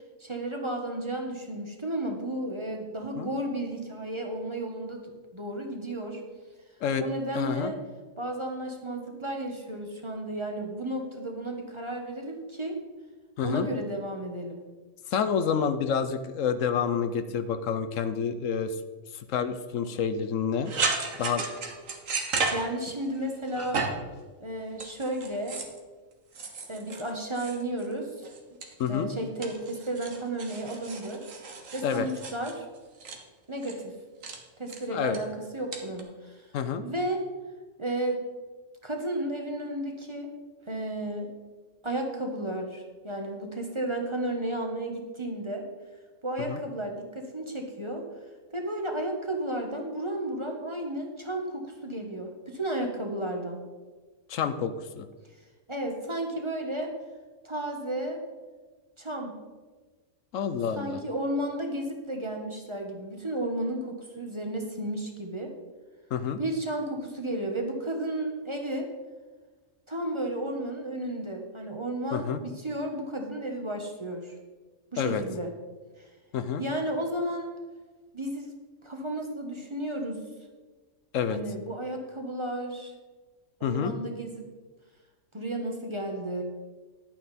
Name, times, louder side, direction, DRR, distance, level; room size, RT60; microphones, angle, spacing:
voice 1, 0.2-6.2 7.0-7.8 8.2-12.8 13.4-14.6 22.5-23.8 24.4-25.7 26.7-28.3 28.9-31.2 31.7-32.6 33.5-33.9 34.6-36.4 36.8-37.2 37.8-38.2 38.8-40.3 40.7-41.3 41.8-45.6 46.2-48.0 48.5-53.6 55.7-56.9 57.4-58.2 59.0-59.4 60.8-65.5 66.4-68.9 69.9-74.3 74.9-75.5 76.6-77.5 78.1-78.5 78.8-80.2 81.3-82.9 83.6-84.5 85.3-86.4, right 1 dB, 25° right, 2 dB, 1.2 m, -33 dB
voice 2, 7.3-7.7 13.4-13.7 15.1-18.7 19.1-20.7 21.2-21.4 28.8-29.1 31.8-32.1 34.9-35.2 36.5-36.8 46.5-46.6 54.3-55.1 60.3-61.0 66.1-66.4 72.1-72.4 75.0-75.2 76.3-76.6 81.1-81.4 83.6-83.9, left 7 dB, 75° left, 11 dB, 1.1 m, -28 dB
Metal Rumble, 20.6-23.2 23.5-24.1 24.7-25.8 26.3-27.9 28.2-29.1 29.4-33.2 33.6-33.8 34.2-34.4 34.7-35.2 35.7-36.0, right 4 dB, 85° right, 1.6 m, -34 dB
11.5 x 8.8 x 4.2 m, 1.3 s
omnidirectional pair, 1.3 m